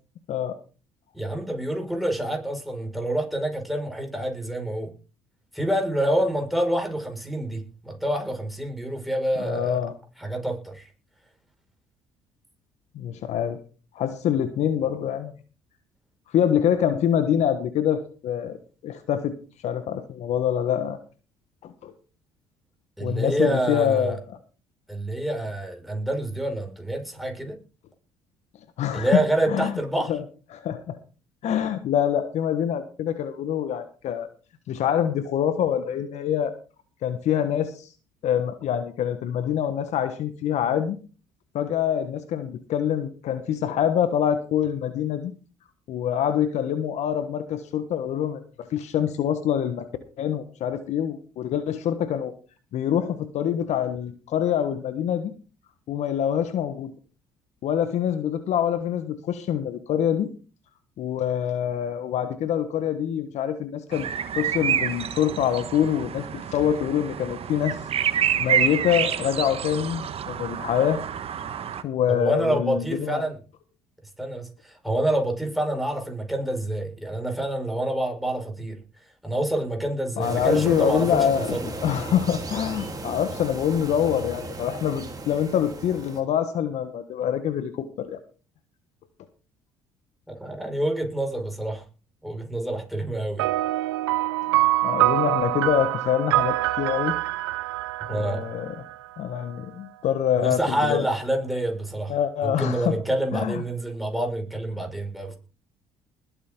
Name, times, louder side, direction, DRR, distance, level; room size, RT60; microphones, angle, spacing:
voice 1, 1.1-4.9 5.5-9.8 10.2-10.9 23.0-24.2 24.9-27.6 28.9-30.1 72.1-73.4 74.2-78.8 79.2-81.6 90.3-91.8 92.2-93.5 98.1-98.5 100.4-102.1 102.4-105.4, right 1 dB, ahead, 2 dB, 5.6 m, -27 dB
voice 2, 9.4-9.9 12.9-13.6 13.9-15.3 16.3-18.6 18.8-19.4 19.6-21.0 21.6-21.9 23.0-24.2 28.8-29.2 29.5-29.8 30.1-30.2 30.5-31.0 31.4-34.3 34.7-36.5 37.0-37.9 38.2-41.0 41.5-45.3 45.9-49.9 50.2-52.3 52.7-55.3 55.9-56.9 57.6-60.3 61.0-64.1 64.4-67.8 68.4-71.0 71.8-73.2 80.2-88.2 94.8-97.2 98.1-98.8 99.2-101.0 102.1-103.0 103.3-103.6 105.3-105.4, left 9 dB, 60° left, 10 dB, 1.4 m, -25 dB
sound 1, 63.9-71.8, right 9 dB, 50° right, 1.4 m, -28 dB
sound 2, 80.2-86.2, right 2 dB, 30° right, 3.7 m, -35 dB
sound 3, 93.4-99.2, right 16 dB, 90° right, 0.7 m, -25 dB
20.5 x 8.7 x 3.8 m, 0.36 s
hypercardioid pair, 65°, 13 cm